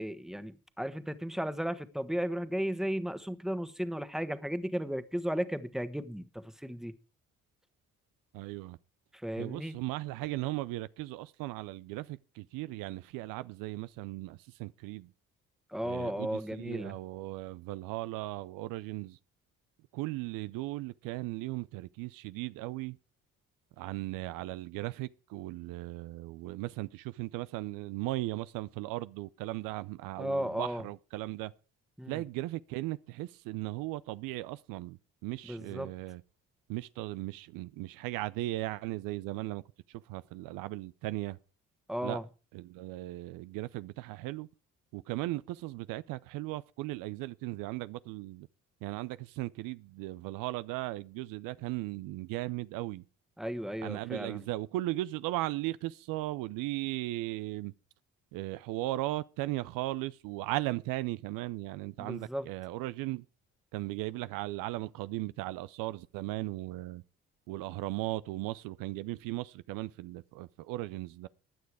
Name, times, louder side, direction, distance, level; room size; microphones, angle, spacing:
voice 1, 0.0-6.9 9.1-9.8 15.7-17.0 30.2-30.8 32.0-32.2 35.5-35.9 41.9-42.2 53.4-54.4 62.0-62.4, equal, ahead, 1.4 m, -35 dB
voice 2, 8.3-8.8 9.4-15.1 15.8-19.2 19.9-23.0 23.8-31.5 32.1-36.2 36.7-39.6 39.9-41.4 42.0-42.2 42.5-44.5 44.9-48.5 48.8-53.0 53.8-57.7 58.3-63.2 63.7-67.0 67.5-71.3, right 18 dB, 80° right, 0.6 m, -37 dB
15.5 x 9.5 x 4.8 m
supercardioid pair, 60°, 33 cm